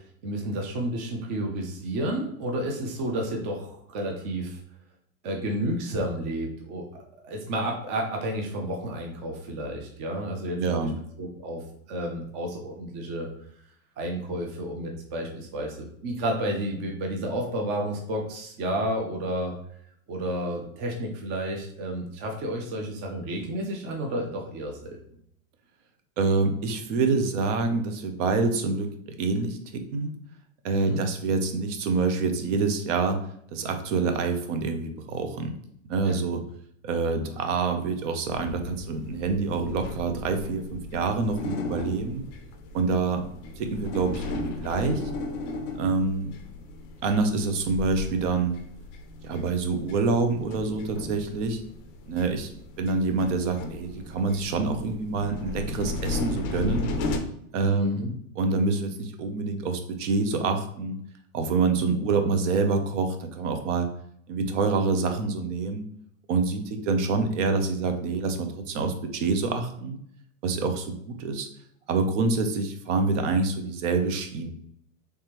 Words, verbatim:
wir müssen das schon ein bisschen priorisieren? Oder ist es so, dass ihr doch relativ äh, genügsam lebt? O jetzt mal ab a abhängig vom Wocheneinkauf vielleicht, ja? Also jetzt mal nicht Ja. bezogen auf, ähm, außerordentliche Einkäufe, um jetzt beispielsweise wie grad bei die bei bei dieser Aufbewahrungsbox, ja, oder oder Technik vielleicht. Ähm, schafft ihr euch solche Sachen regelmäßig an oder doch eher selten? Ähm, ich würde sagen, dass wir beide zum Glück ähnlich ticken, äh, Mhm. dass wir jetzt nicht zum Beispiel jetzt jedes Jahr das aktuelle iPhone irgendwie brauchen, ne? Ja. Also, äh, da würde ich auch sagen, da kannst du 'n Handy auch locker drei, vier, fünf Jahre noch mit überleben. Und da ticken wir, glaube ich, irgendwie gleich. Ähm, anders ist das zum Beispiel dann, ja, bei so Urlauben oder so tatsächlich, ne? Ich bin dann jemand, der sagt: „Ne, hier kann man sich schon auch irgendwie mal 'n leckeres Essen so gönnen.“ Ähm, Mhm. und da müssen wir jetzt nicht unbedingt aufs Budget so achten. Auch wenn man so 'n Urlaub mal selber kocht, dann kann man auch mal irgendwie teurere Sachen so nehmen. Und sie tickt dann schon eher, dass sie sagt: „Ne, lass mal trotzdem aufs Budget so achten“, was ja auch so gut ist. Aber grundsätzlich fahren wir da eigentlich so dieselbe Schiene.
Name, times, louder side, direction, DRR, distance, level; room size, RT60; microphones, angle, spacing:
voice 1, 0.2-4.6 5.2-6.9 7.2-10.9 11.2-11.6 11.9-13.3 14.0-19.5 20.1-25.0 30.7-31.0 36.0-36.2 57.6-58.1, right 1 dB, 25° right, 1 dB, 0.5 m, -31 dB
voice 2, 10.5-11.0 26.2-28.9 29.2-30.1 30.6-33.2 33.5-35.5 35.9-36.4 36.8-42.2 42.7-43.2 43.6-45.1 45.8-46.3 47.0-48.5 49.2-51.6 52.1-52.5 52.8-56.9 57.5-58.0 58.3-61.0 61.3-63.9 64.3-65.8 66.3-70.0 70.4-71.5 71.9-74.5, right 4 dB, 60° right, 6 dB, 0.8 m, -26 dB
sound 1, 38.3-57.2, left 3 dB, 35° left, 0.4 m, -36 dB
3.4 x 3.3 x 2.9 m, 0.69 s
supercardioid pair, 150°, 42 cm